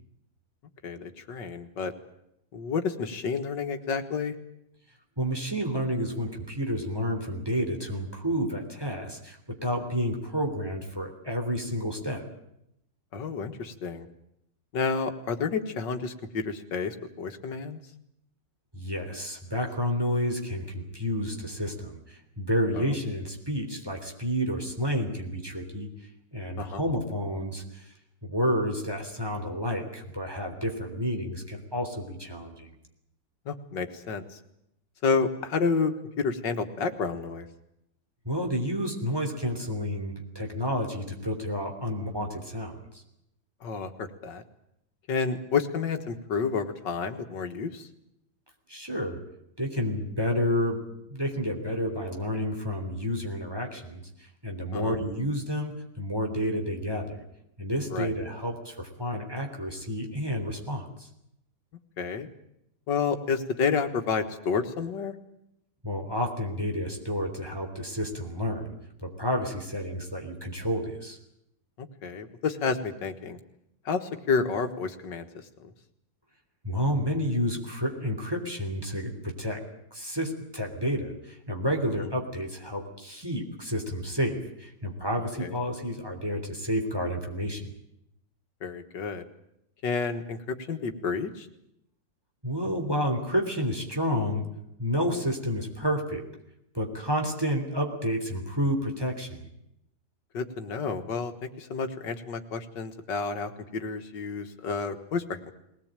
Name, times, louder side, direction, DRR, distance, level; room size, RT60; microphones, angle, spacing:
voice 1, 0.8-1.9 2.5-4.3 13.1-14.1 14.7-17.8 22.8-22.9 26.6-26.8 33.5-34.4 35.0-37.5 43.6-44.4 45.1-47.9 54.7-55.0 57.9-58.1 62.0-62.3 62.9-65.1 71.8-73.4 73.9-75.3 75.6-75.7 85.4-85.6 88.6-89.2 89.8-91.5 100.3-101.3 101.6-105.5, left 5 dB, 80° left, 7 dB, 2.3 m, -30 dB
voice 2, 5.2-12.2 18.7-27.9 28.2-32.7 38.2-43.0 48.7-49.2 49.6-57.2 57.6-61.1 65.8-68.7 69.0-71.2 76.6-79.6 79.9-87.7 92.4-94.4 94.8-96.2 96.7-99.5, equal, 15° right, 3 dB, 3.2 m, -30 dB
21.0 x 19.0 x 8.9 m, 0.78 s
omnidirectional pair, 1.9 m